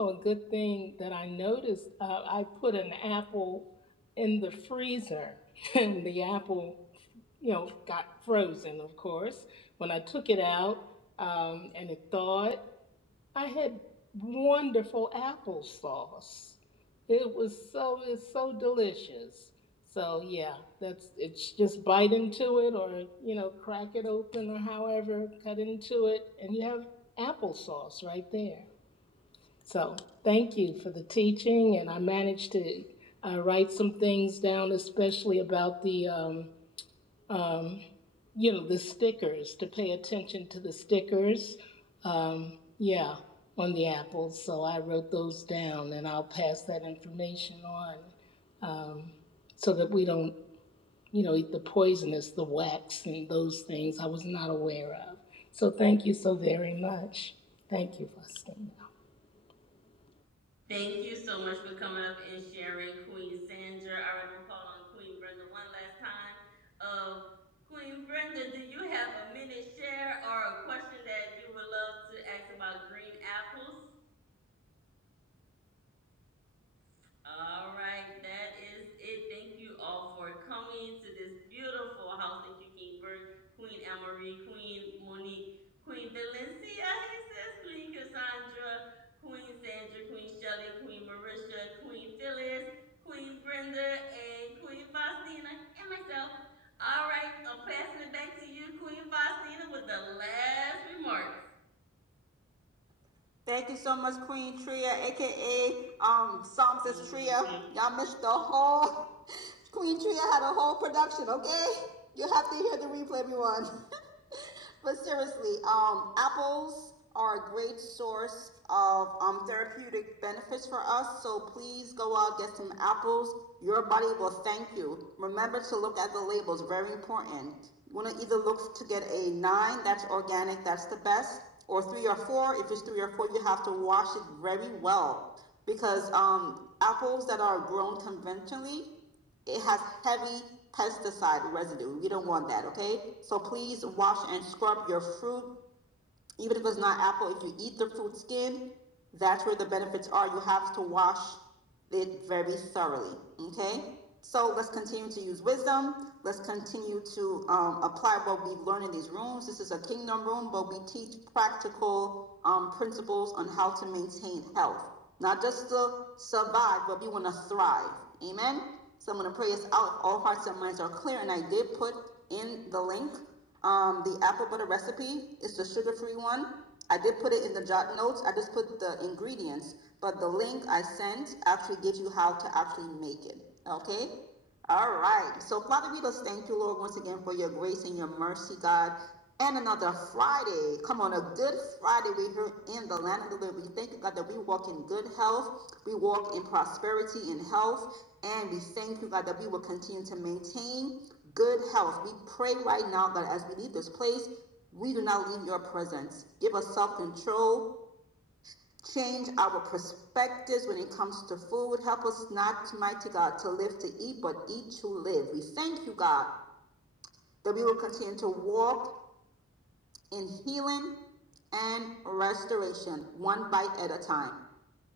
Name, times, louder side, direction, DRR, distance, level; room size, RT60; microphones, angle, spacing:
voice 1, 0.0-3.6 4.2-6.7 7.4-10.8 11.2-12.6 13.3-13.8 14.1-16.5 17.1-19.3 20.0-26.9 27.2-28.6 29.7-32.9 33.2-36.5 37.3-37.9 38.3-41.7 42.0-43.2 43.6-48.1 48.6-49.1 49.6-50.3 51.1-57.3 57.7-58.9, left 2 dB, 25° left, 12 dB, 1.1 m, -31 dB
voice 2, 60.7-66.4 66.8-67.2 67.7-73.8 77.2-83.2 83.6-85.4 85.8-88.8 89.2-92.7 93.0-101.3 106.8-107.6, right 2 dB, 50° right, 4 dB, 7.7 m, -40 dB
voice 3, 103.5-105.7 106.0-107.5 107.7-108.9 109.3-111.8 112.1-114.0 114.3-116.7 117.1-123.3 123.6-127.5 127.9-131.4 131.7-135.2 135.7-136.5 136.8-138.8 139.5-140.4 140.7-143.0 143.3-145.5 146.4-148.6 149.1-151.4 151.9-153.8 154.2-155.9 156.2-161.1 161.3-162.1 162.4-164.8 165.2-165.9 166.2-167.9 168.2-168.6 169.1-171.9 172.3-173.1 173.6-176.5 176.9-179.7 180.0-184.1 184.7-188.9 189.4-195.5 195.8-200.9 201.4-204.3 204.7-206.1 206.4-207.6 208.4-208.5 208.8-216.3 217.4-218.8 220.1-220.9 221.5-224.3, right 2 dB, 20° right, 10 dB, 2.8 m, -31 dB
25.0 x 23.5 x 8.1 m, 0.81 s
head